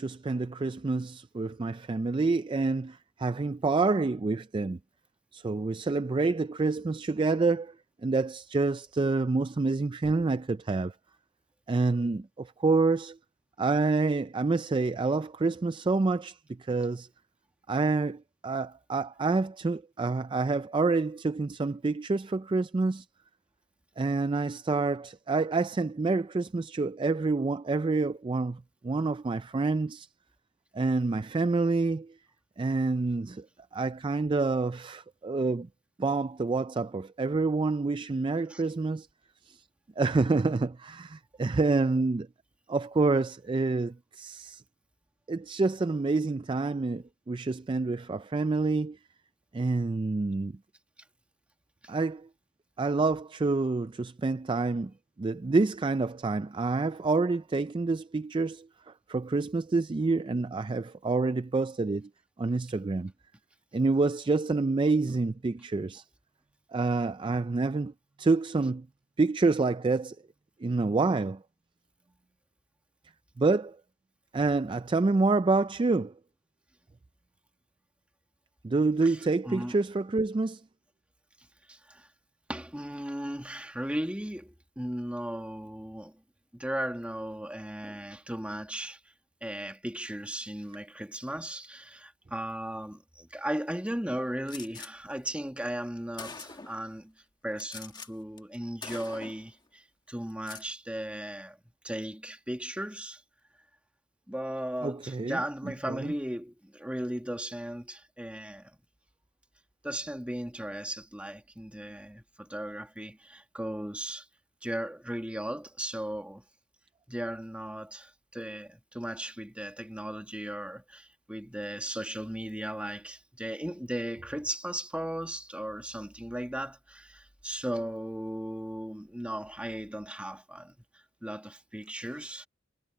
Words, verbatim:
to spend the Christmas with my family and having party with them. So we celebrate the Christmas together, and that's just the most amazing feeling I could have. And of course, I I must say I love Christmas so much because I I I I have to uh, I have already taken some pictures for Christmas, and I start I, I sent Merry Christmas to everyone every one one of my friends and my family, and I kind of uh, bombed the WhatsApp of everyone wishing Merry Christmas. And of course it's it's just an amazing time uh, we should spend with our family. And I I love to to spend time the, this kind of time. I have already taken these pictures for Christmas this year, and I have already posted it on Instagram. And it was just an amazing pictures. Uh, I've never took some pictures like that in a while. But and uh, tell me more about you. Do do you take Mm, pictures for Christmas? mm, really, no. There are no uh, too much uh, pictures in my Christmas. Um, I I don't know really. I think I am not a person who enjoy too much the take pictures. But Okay, yeah, and my okay. family really doesn't. Uh, doesn't be interested like in the photography because they're really old, so they are not the, too much with the technology or with the social media like the in the Christmas post or something like that. So no, I don't have a lot of pictures.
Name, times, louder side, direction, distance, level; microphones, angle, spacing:
voice 1, 0.0-4.8 5.3-7.7 8.0-10.9 11.7-13.2 13.6-16.4 16.7-17.1 17.7-23.0 24.0-30.1 30.7-32.1 32.6-33.5 33.7-35.7 36.0-39.1 39.5-39.6 40.0-42.3 42.7-44.6 45.3-49.0 49.5-50.6 51.9-52.3 52.8-54.9 55.2-58.7 59.1-62.1 62.4-63.1 63.7-66.0 66.7-67.9 68.2-68.9 69.2-70.2 70.6-71.4 73.4-73.8 74.3-76.1 78.6-80.6 104.8-105.4 105.9-106.1, right 3 dB, 25° right, 0.3 m, -27 dB
voice 2, 79.1-79.8 81.7-82.1 82.5-86.2 86.5-89.0 89.4-97.1 97.4-101.6 101.8-103.2 104.3-108.8 109.8-114.3 114.6-116.4 117.1-132.5, right 1 dB, 5° right, 1.7 m, -36 dB
Gunshot gunfire, 94.5-94.9 95.7-95.8 96.2-96.9 97.6-98.1 98.4-98.6 98.8-99.5 100.3-100.7, left 4 dB, 20° left, 1.4 m, -43 dB
head